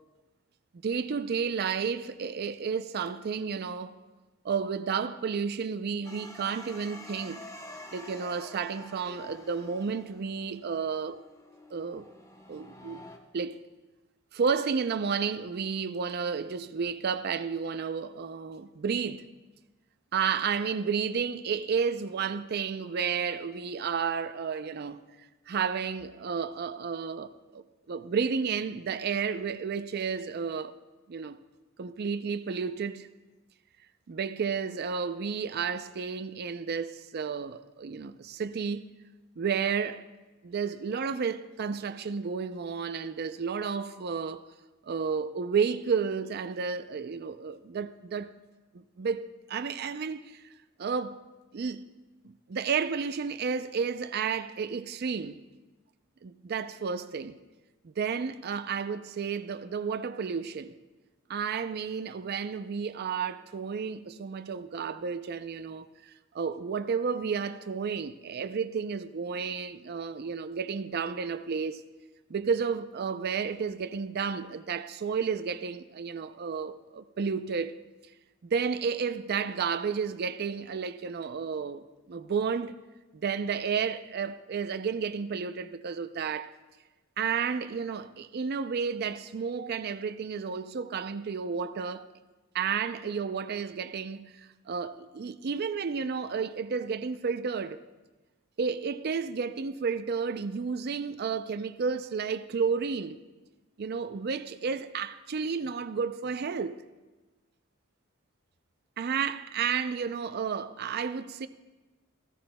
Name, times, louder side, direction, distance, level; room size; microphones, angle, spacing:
voice 1, 0.8-4.0 4.4-7.4 7.9-11.2 11.7-12.1 12.5-13.0 13.3-13.6 14.3-19.2 20.1-25.0 25.5-30.8 31.1-31.4 31.8-33.1 34.1-38.9 39.4-40.0 40.4-44.4 44.8-48.3 48.7-50.4 50.8-51.2 51.5-51.8 52.2-55.4 56.2-57.4 57.8-60.8 61.3-71.8 72.3-77.7 78.4-82.8 83.1-86.5 87.2-92.1 92.5-94.3 94.7-97.8 98.6-103.2 103.8-106.8 109.0-111.5, right 6 dB, 50° right, 0.4 m, -32 dB
sound 1, 6.0-13.2, left 1 dB, 15° left, 0.8 m, -48 dB
15.5 x 14.5 x 2.2 m
head